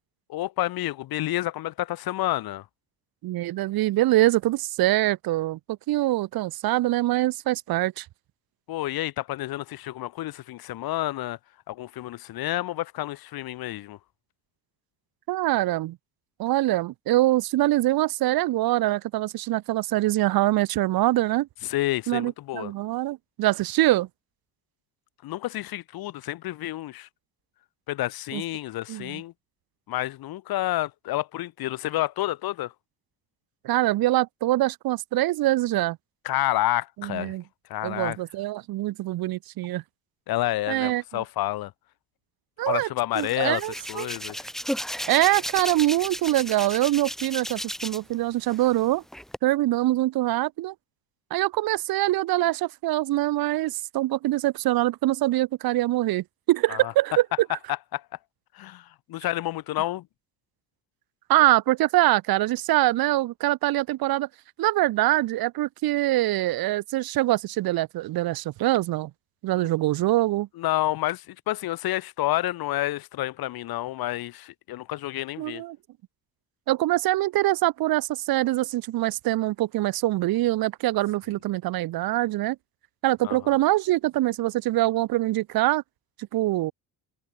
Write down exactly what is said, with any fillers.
Opa, amigo, beleza? Como é que tá tua semana? E aí, Davi, beleza, tudo certo. Um pouquinho cansado, né? Mas faz parte. Pô, e aí, tá planejando assistir alguma coisa esse fim de semana? Algum filme no cinema ou vai ficar no streaming mesmo? Cara, olha, eu finalizei uma série agora, né? Que eu tava assistindo aquela sériezinha How I Met Your Mother, né? Sei, sei, Finalizei muito boa. agora. Já assistiu? Nunca assisti tudo, sempre vi uns pedacinhos assim, mas nunca ela por inteiro. Você viu ela toda, toda? Cara, eu vi ela toda, acho que umas três vezes já. Caraca, É, eu gosto da caraca. série, eu acho muito bonitinha. Ela é, né? O É, pessoal fala. Guarda-chuva tipo, amarela, é, essas coisas. é, cara, muito legal. Eu e meu filho, eu assisti com meu filho, a gente adorou. Terminamos muito rápido. Aí eu comecei ali o The Last of Us, né? Mas tô um pouco decepcionada porque eu não sabia que o cara ia morrer. Ah. Não te animou muito, não? Ah, porque eu falei, ah, cara, a gente, ah, né? O cara tá ali a temporada. Na verdade, é porque. É, você chegou a assistir The Last, The Last of Us, não? Já jogou o jogo? Não, mas, tipo assim, eu sei a história, não é estranho pra mim, não, mas eu nunca joguei nem vi. Eu comecei a me interessar por essas séries, assim, tipo, mais tema um pouquinho mais sombrio, né? Porque agora meu filho também tá na idade, né? Cara, eu tô Aham. procurando uma dica também. Se você tiver alguma pra me indicar, tipo.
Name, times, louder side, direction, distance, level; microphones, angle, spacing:
voice 1, 0.3-2.6 8.7-11.4 11.7-14.0 21.6-22.7 25.2-27.1 27.9-29.3 29.9-32.7 36.2-37.3 37.7-38.2 40.3-41.7 42.6-43.6 43.9-44.5 56.7-56.9 57.9-58.0 58.5-60.1 69.6-69.7 70.6-75.6 83.2-83.5, left 15 dB, 80° left, 1.6 m, -29 dB
voice 2, 3.2-5.6 5.9-8.1 15.3-16.0 16.4-21.5 22.1-24.1 28.3-28.4 28.9-29.2 33.6-36.0 37.0-37.4 37.8-39.8 40.7-41.2 42.6-42.9 43.1-44.1 45.1-49.0 49.4-50.7 51.3-57.3 61.3-64.3 64.6-69.1 69.4-70.5 75.4-75.8 76.7-82.6 83.0-85.8 86.3-86.7, right 16 dB, 75° right, 1.0 m, -24 dB
Hands, 43.1-48.1 48.5-49.4, equal, ahead, 2.7 m, -34 dB
cardioid pair, 135°, 36 cm